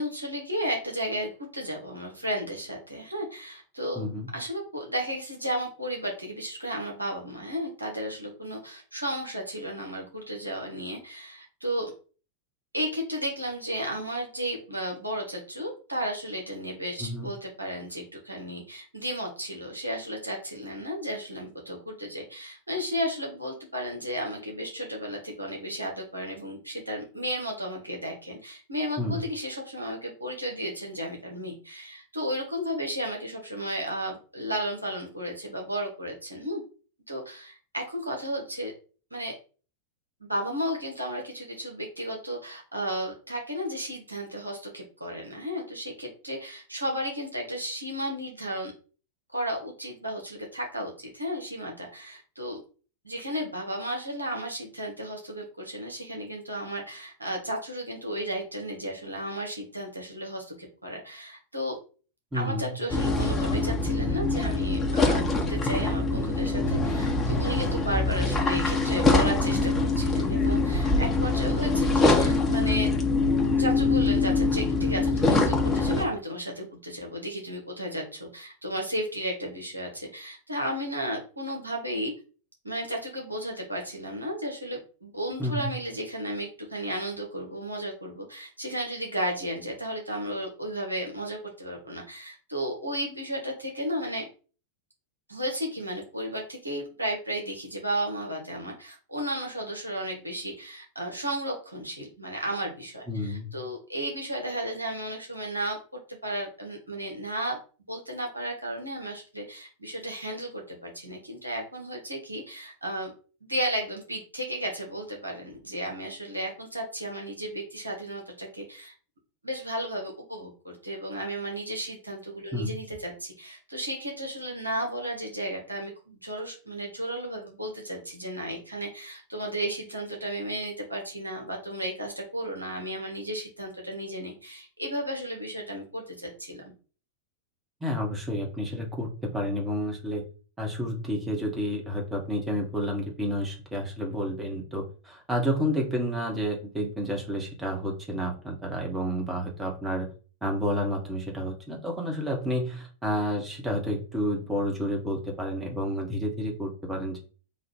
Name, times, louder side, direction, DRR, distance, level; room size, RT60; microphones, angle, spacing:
voice 1, 0.0-4.0 4.3-11.9 12.7-36.6 37.1-38.7 39.1-39.3 40.2-48.7 49.3-52.6 53.0-61.8 62.3-72.9 73.6-82.1 82.6-94.3 95.3-107.6 107.9-113.1 113.5-118.9 119.4-136.7, equal, 85° right, 0 dB, 1.2 m, -34 dB
voice 2, 4.0-4.3 17.0-17.3 29.0-29.2 62.3-62.7 85.4-85.7 103.1-103.6 122.5-122.8 137.8-140.2 140.6-150.1 150.4-157.2, equal, 10° right, 1 dB, 1.2 m, -30 dB
sound 1, 62.9-76.0, left 3 dB, 20° left, 1.0 m, -24 dB
4.0 x 2.5 x 4.7 m, 0.37 s
figure-of-eight pair, 90°, 0 cm